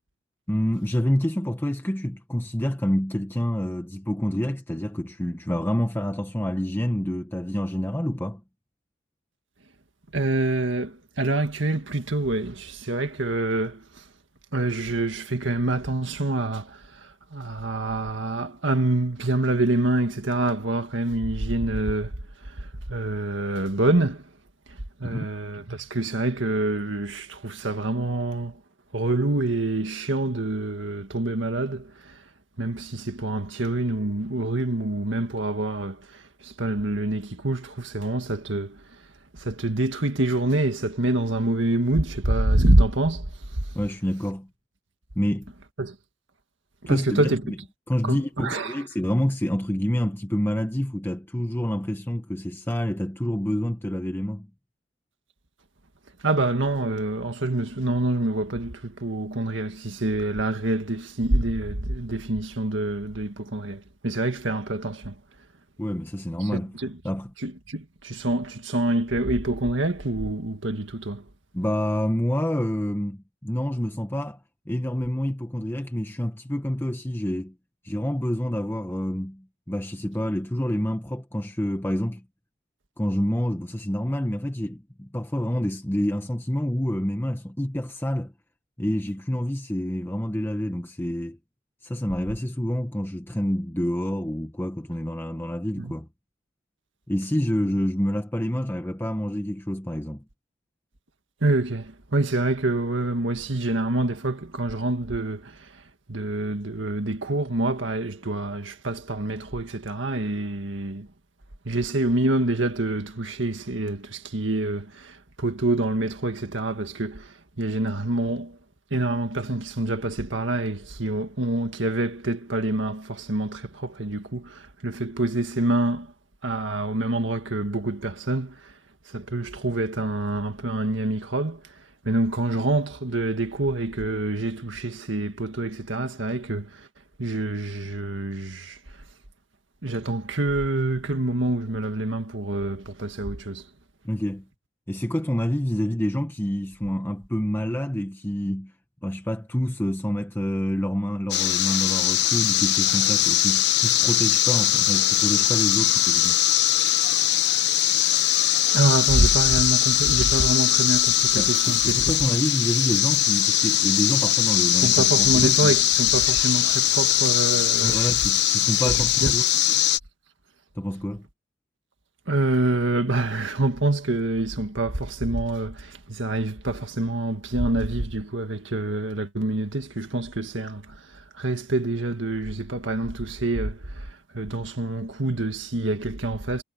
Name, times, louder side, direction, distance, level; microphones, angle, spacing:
voice 1, 0.5-8.4 25.0-25.2 43.7-44.5 45.1-45.5 46.9-47.3 47.9-54.5 65.8-66.7 67.0-67.3 71.5-74.4 74.7-77.5 77.8-82.2 83.0-88.3 88.8-91.4 91.8-96.1 97.1-100.2 144.0-144.4 144.9-148.7 149.0-156.4 161.3-165.7 167.8-169.4 170.7-171.2, equal, 10° left, 1.2 m, -27 dB
voice 2, 10.1-14.1 14.5-24.3 24.7-28.6 28.9-32.3 32.6-43.8 45.8-46.0 46.8-47.4 48.0-48.8 56.2-65.2 66.4-67.0 67.4-71.3 95.8-95.9 101.4-111.1 111.7-118.6 118.9-126.1 126.4-128.8 129.1-136.9 137.2-139.1 139.8-143.7 158.7-162.1 164.8-168.0 169.2-169.3 172.3-186.6, right 2 dB, 80° right, 1.8 m, -26 dB
sound 1, 151.3-170.0, left 12 dB, 60° left, 0.9 m, -21 dB
head